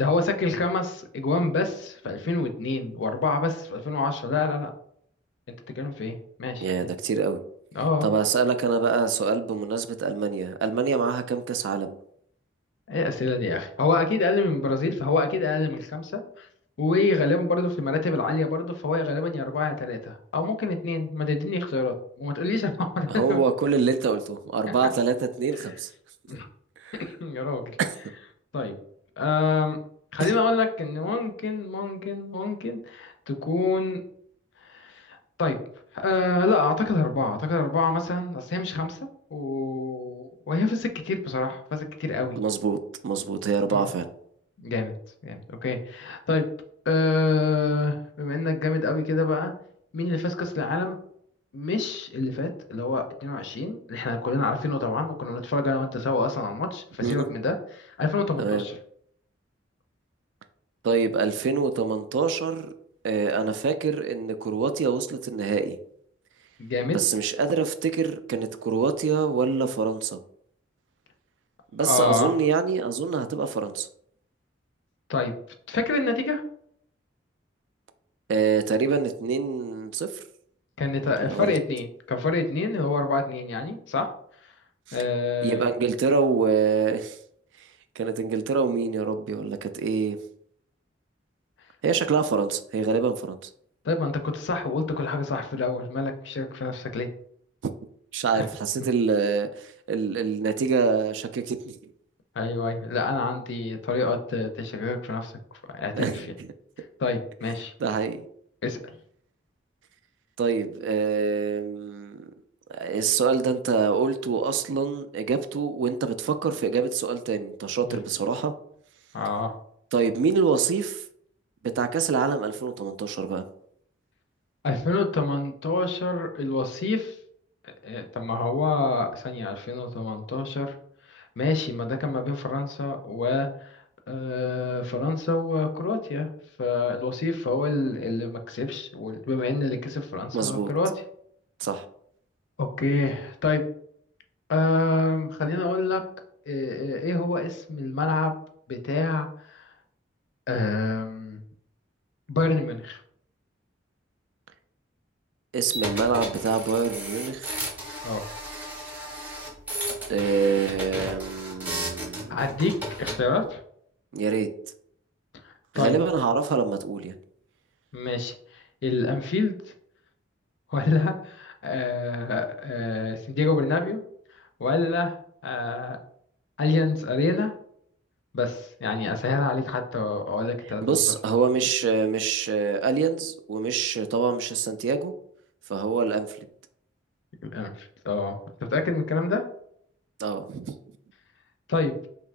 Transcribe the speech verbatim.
ده هو سجل خمس اجوان بس في ألفين واتنين واربعة بس في ألفين وعشرة. لا لا لا، انت بتتكلم في ايه؟ ماشي. يا ده كتير قوي. طب اه. أسألك أنا بقى سؤال بمناسبة ألمانيا ألمانيا معاها كام كأس عالم؟ ايه الاسئله دي يا اخي؟ هو اكيد اقل من البرازيل، فهو اكيد اقل من الخمسه. وغالبا برضه في المراتب العاليه برضه، فهو غالبا يا اربعه يا ثلاثه او ممكن اتنين. ما تديني اختيارات وما تقوليش أربعة. هو كل اللي أنت قلته أربعة تلاتة اتنين خمسة. يا راجل. طيب. أم... خليني اقول لك ان ممكن ممكن ممكن تكون. طيب. آه لا، اعتقد اربعه، اعتقد اربعه مثلا، بس هي مش خمسه و... وهي فازت كتير بصراحه، فازت كتير قوي. مظبوط مظبوط، هي أربعة اه. فعلا. جامد جامد. اوكي. طيب. آه بما انك جامد قوي كده بقى، مين اللي فاز كاس العالم؟ مش اللي فات اللي هو اتنين وعشرين اللي احنا كلنا عارفينه طبعا، وكنا بنتفرج انا وانت سوا اصلا على الماتش، فسيبك من ده. ألفين وتمنتاشر. تمام. طيب ألفين وتمنتاشر، آه، أنا فاكر إن كرواتيا وصلت النهائي. بس جامد. مش قادر أفتكر كانت كرواتيا ولا فرنسا. بس أظن اه. يعني أظن هتبقى فرنسا. طيب، فاكر النتيجة؟ آه، تقريبا اتنين صفر. كانت ولا فرق غلط؟ اتنين، كان فرق اتنين اللي هو اربعة اتنين يعني، صح؟ يبقى آه. إنجلترا و كانت إنجلترا ومين يا ربي، ولا كانت إيه؟ هي شكلها فرنسا، هي غالبا فرنسا. طيب، ما انت كنت صح وقلت كل حاجة صح في الأول، مالك مش شاكك في نفسك ليه؟ مش عارف، حسيت ال... ال... النتيجة شككتني. ايوه ايوه، لا انا عندي طريقة ت- تشككك في نفسك، اعترف فيها. طيب ماشي. ده حقيقي. اسأل. طيب، آم، السؤال ده انت قلته اصلا اجابته وانت بتفكر في اجابة سؤال تاني، انت شاطر بصراحة. اه. طيب، مين الوصيف بتاع كأس العالم ألفين وتمنتاشر بقى؟ ألفين وتمنتاشر الوصيف. آه، طب ما هو ثانية ألفين وتمنتاشر. ماشي، ما ده كان ما بين فرنسا و آه، فرنسا وكرواتيا، فالوصيف هو ال- اللي ما كسبش، وبما ان اللي كسب فرنسا هو مظبوط. كرواتيا. صح. اوكي. طيب. آم، خليني اقول لك آه، آه، ايه هو اسم الملعب بتاع آم، بايرن ميونخ؟ اسم الملعب بتاع بايرن ميونخ. اه. آم، هديك اختيارات. يا ريت. طيب غالبا هعرفها لما تقول يعني. ماشي. الانفيلد، ولا آه، آه، سانتياغو برنابيو، ولا آه، اليانز ارينا؟ بس يعني اسهل عليك حتى اقول لك الثلاث بص، اختيارات. هو مش مش اليانز، ومش طبعا مش سانتياجو، فهو الانفيلد. الانفيلد. اه، انت متأكد من الكلام ده؟ اه. طيب.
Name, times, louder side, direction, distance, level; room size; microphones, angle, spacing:
voice 1, 0.0-4.7 5.8-6.9 7.8-8.1 12.9-16.5 16.8-23.4 24.8-24.9 26.3-26.5 27.0-27.8 28.5-28.8 29.2-29.8 30.1-34.0 34.7-35.6 35.9-39.0 39.3-42.4 43.7-43.9 44.6-44.9 45.2-46.5 46.9-49.5 49.9-51.0 51.5-58.7 66.6-67.0 71.8-72.3 75.1-75.3 75.7-76.4 80.8-84.1 84.9-85.7 93.8-97.1 98.3-98.5 102.4-105.3 105.7-106.3 107.0-107.7 108.6-108.8 117.8-118.0 119.1-119.5 124.6-127.1 127.8-130.7 131.1-133.5 134.1-136.3 136.6-140.9 142.6-143.6 144.5-146.0 146.5-148.4 148.7-149.6 150.5-151.4 152.3-153.0 158.0-158.2 162.3-162.7 163.0-163.6 165.4-166.0 167.9-169.6 170.7-174.0 174.6-175.1 175.4-176.0 176.6-177.5 178.3-181.0 187.5-189.4 191.7-191.9, left 3 dB, 70° left, 0.4 m, -27 dB
voice 2, 6.6-7.4 8.0-12.0 23.1-25.9 26.9-27.0 27.8-27.9 30.2-30.3 42.4-42.8 43.0-44.1 57.0-57.2 58.4-58.7 60.8-62.7 63.0-65.8 66.9-70.2 71.7-73.9 78.3-80.1 81.0-81.5 84.9-85.0 85.4-87.2 88.0-90.2 91.8-93.5 98.1-99.5 99.9-101.8 105.9-106.2 107.8-108.2 110.4-112.3 112.7-118.5 119.9-121.0 121.8-123.4 140.3-140.7 141.6-141.8 155.5-157.6 160.1-162.4 164.1-164.5 165.7-167.2 180.8-185.1 185.7-186.3 190.2-190.7, right 5 dB, 75° right, 0.3 m, -25 dB
sound 1, 155.7-163.2, right 1 dB, 10° right, 0.5 m, -34 dB
2.8 x 2.4 x 3.4 m
head